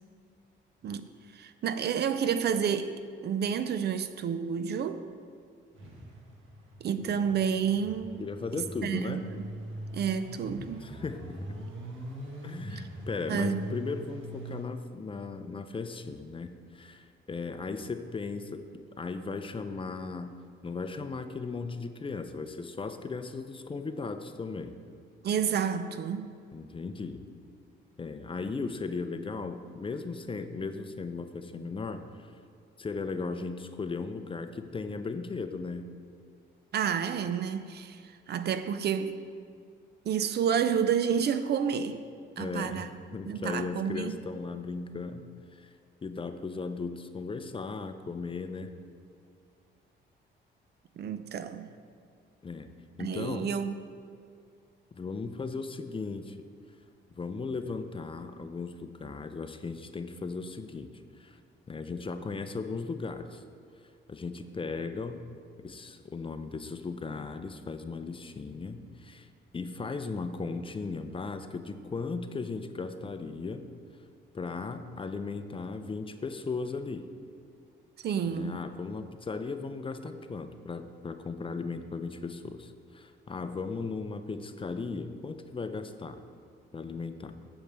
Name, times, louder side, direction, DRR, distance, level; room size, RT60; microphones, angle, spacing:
voice 1, 1.3-2.9 3.2-5.0 6.8-8.3 8.5-9.5 9.9-10.8 12.7-12.9 13.3-13.7 25.2-26.3 36.7-39.2 40.0-42.0 42.4-42.9 43.3-44.1 51.0-51.7 53.0-53.8 78.0-78.6, right 7 dB, 55° right, 11 dB, 0.5 m, -30 dB
sound 1, 5.7-14.6, right 1 dB, 80° right, 1.4 m, -42 dB
voice 2, 8.2-9.2 10.8-11.6 12.4-18.6 19.0-20.3 20.6-24.8 26.5-27.2 28.0-32.3 32.8-35.9 42.4-45.7 46.0-48.7 52.4-52.7 53.0-53.5 55.0-56.4 57.1-60.9 61.2-61.4 61.7-63.4 64.1-65.2 65.6-69.3 69.5-73.6 74.3-77.1 78.3-86.2 86.7-87.4, left 4 dB, 25° left, 9 dB, 0.6 m, -37 dB
8.0 x 5.2 x 7.4 m, 2.3 s
cardioid pair, 90°, 20 cm